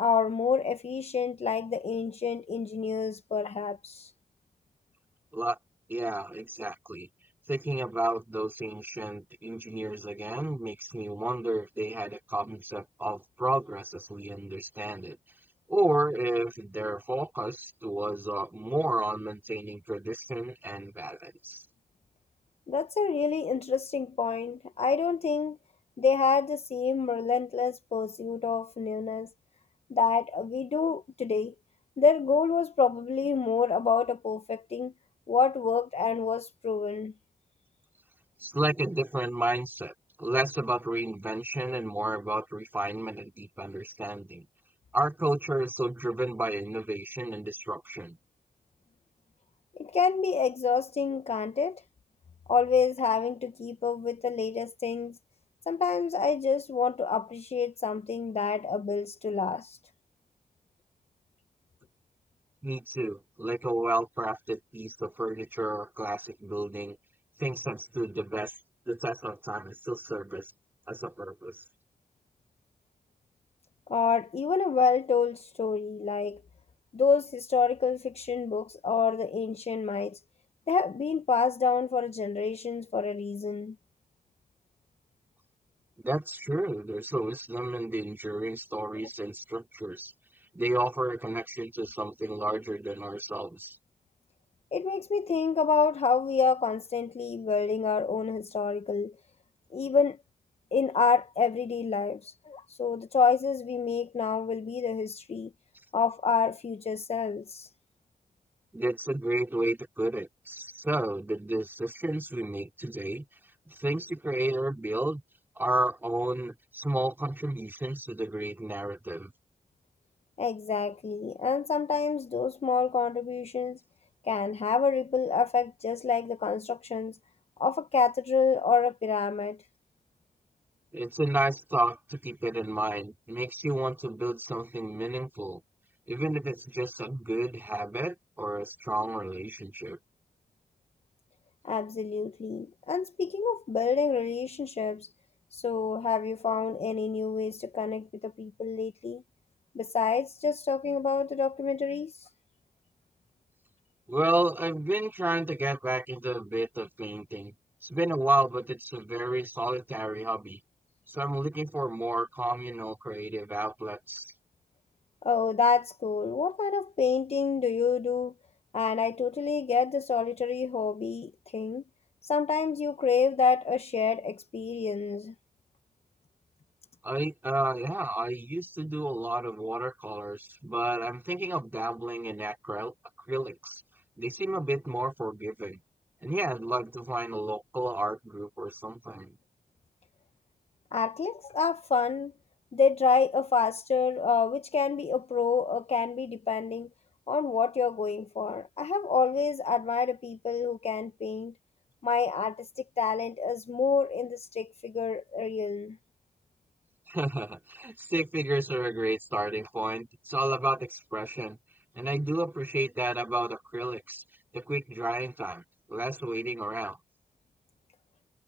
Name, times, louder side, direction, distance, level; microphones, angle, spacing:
voice 1, 0.0-4.1 22.7-25.6 26.0-29.3 29.9-31.5 32.0-34.9 35.3-37.1 49.8-51.8 52.5-55.2 55.7-59.8 73.9-76.4 76.9-80.2 80.7-83.7 94.7-99.1 99.7-100.2 100.7-105.5 105.9-107.7 120.4-123.8 124.2-127.2 127.6-129.6 141.6-145.1 145.5-149.2 149.7-152.3 165.2-168.3 168.7-171.8 172.2-175.3 190.9-192.3 192.7-196.9 197.3-201.5 202.0-202.7 203.0-206.0, left 5 dB, 50° left, 1.0 m, -28 dB
voice 2, 5.9-7.1 7.5-15.2 15.7-21.6 38.4-39.9 40.2-44.5 44.9-48.2 62.6-67.0 67.4-68.5 68.9-70.5 70.9-71.6 86.0-90.1 90.5-93.8 108.7-113.3 113.7-115.2 115.6-119.3 130.9-135.6 136.1-140.0 154.1-157.5 157.8-160.6 161.1-164.3 177.0-182.9 183.3-183.8 184.2-185.8 186.2-189.4 207.1-211.6 212.0-214.2 214.5-215.6 215.9-217.0, right 1 dB, 15° right, 3.0 m, -31 dB
cardioid pair, 80°, 13 cm